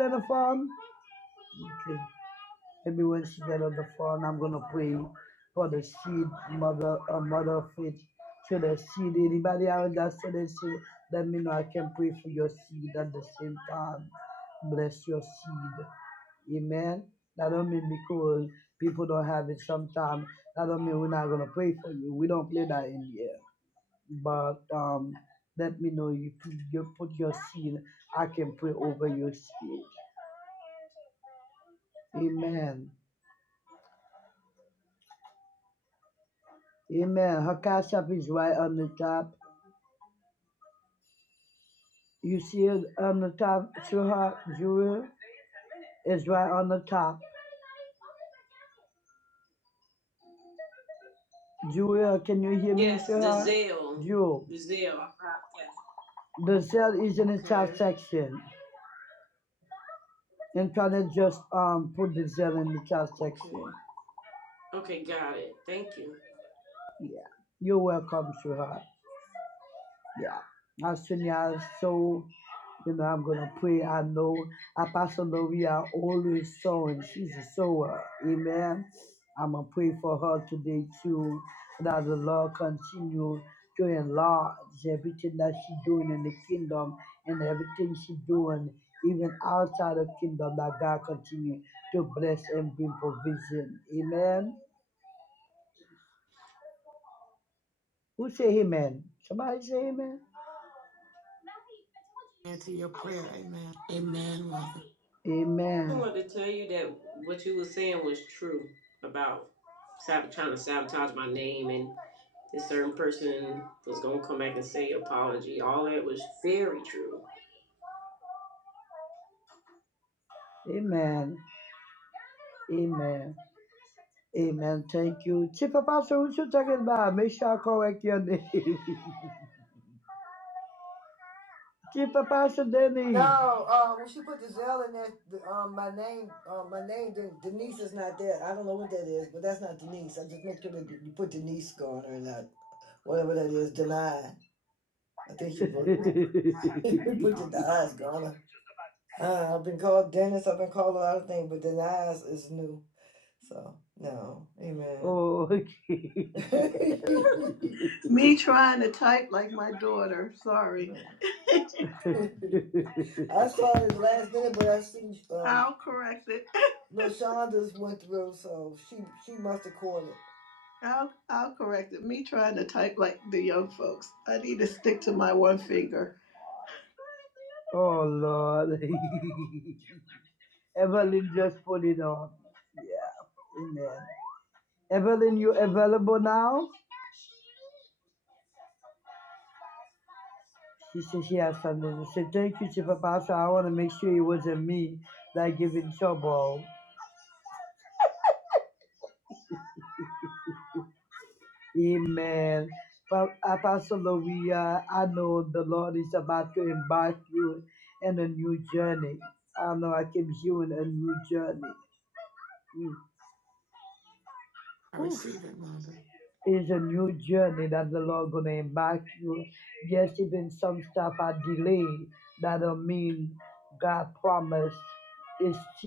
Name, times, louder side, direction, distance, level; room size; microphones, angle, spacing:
voice 1, 0.0-5.2 5.6-17.0 17.4-18.5 18.8-23.4 24.1-25.2 25.6-27.8 28.1-30.9 31.2-31.5 32.1-32.9 36.9-39.5 42.2-45.4 45.7-48.3 48.6-48.7 50.6-51.1 51.6-53.5 54.0-54.4 56.3-59.1 59.7-60.0 60.5-63.9 64.2-64.8 65.7-65.9 66.3-66.4 66.8-67.3 67.6-70.5 70.8-79.1 79.4-88.7 89.0-91.6 91.8-94.5 96.6-96.7 97.1-97.2 98.2-100.8 101.3-101.6 102.2-102.3 102.9-103.1 103.8-103.9 104.5-104.6 105.2-106.0 109.9-110.0 111.9-112.0 112.4-112.7 113.5-114.6 115.0-115.3 115.8-115.9 117.3-117.4 117.8-119.2 120.3-123.3 124.3-129.5 130.1-133.3 135.4-135.5 136.3-136.4 136.8-136.9 138.1-138.2 138.8-138.9 142.6-142.8 145.2-147.3 148.8-149.3 155.0-156.3 157.8-157.9 158.2-158.3 162.0-162.2 162.5-163.3 165.4-165.5 169.1-169.2 170.5-170.7 176.4-176.7 177.0-180.2 180.8-182.3 182.8-183.2 183.5-184.4 184.9-187.3 187.6-187.7 188.6-188.7 189.1-190.4 190.9-197.1 197.5-198.6 199.3-200.8 201.1-201.3 201.6-207.6 208.0-209.3 209.5-211.7 212.2-213.0 213.8-213.9 214.3-214.6 215.0-215.2 216.4-222.1 222.4-225.8, left 1 dB, 15° left, 0.3 m, -30 dB
voice 2, 52.8-54.1 54.5-55.7 57.4-57.8 63.2-63.7 64.7-66.2 105.8-108.7 109.0-109.5 110.0-112.0 112.5-117.2, right 1 dB, 65° right, 0.9 m, -32 dB
voice 3, 102.4-104.9 214.9-216.0, right 3 dB, 90° right, 0.5 m, -38 dB
voice 4, 133.1-142.4 143.1-144.3 145.3-146.1 146.8-148.3 149.2-152.8 153.5-155.1 156.3-157.7 160.8-161.1 162.1-162.6 163.3-165.6 166.9-170.2, right 1 dB, 25° right, 0.7 m, -31 dB
voice 5, 157.1-157.5 157.8-161.9 165.4-166.7 167.0-167.1 170.8-174.0 174.3-176.1 176.7-176.8, left 5 dB, 90° left, 0.5 m, -26 dB
2.8 x 2.5 x 3.6 m
head